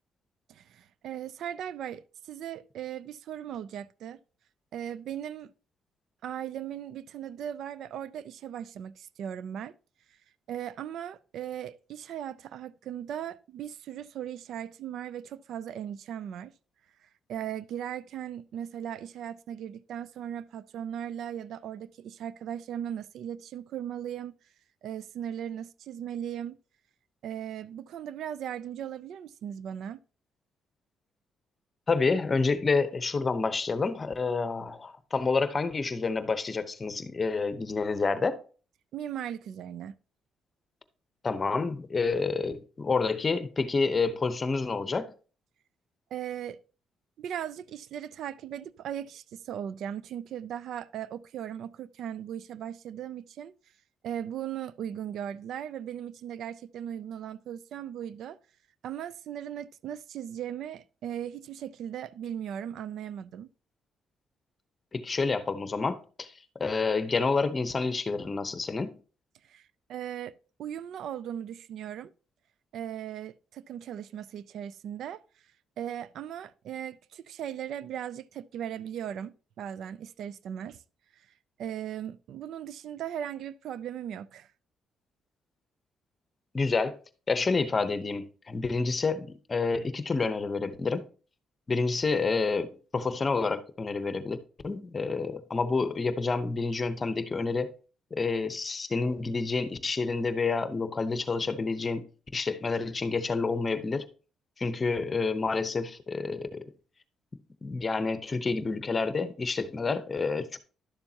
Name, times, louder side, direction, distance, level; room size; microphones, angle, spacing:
voice 1, 0.5-4.2 4.7-5.5 6.2-9.7 10.5-16.5 17.3-24.3 24.8-26.6 27.2-30.0 38.9-39.9 46.1-46.6 47.2-53.5 54.0-58.4 58.8-63.5 69.4-70.3 70.6-72.1 72.7-75.2 75.8-80.8 81.6-84.5, right 10 dB, 75° right, 0.4 m, -38 dB
voice 2, 31.9-38.4 41.2-45.1 64.9-66.3 66.6-68.9 86.5-86.9 87.3-91.1 91.7-94.4 94.6-97.7 98.1-102.0 102.3-104.1 104.6-106.6 107.6-110.6, left 4 dB, 30° left, 0.9 m, -28 dB
11.5 x 7.0 x 2.8 m
cardioid pair, 90°, 0 cm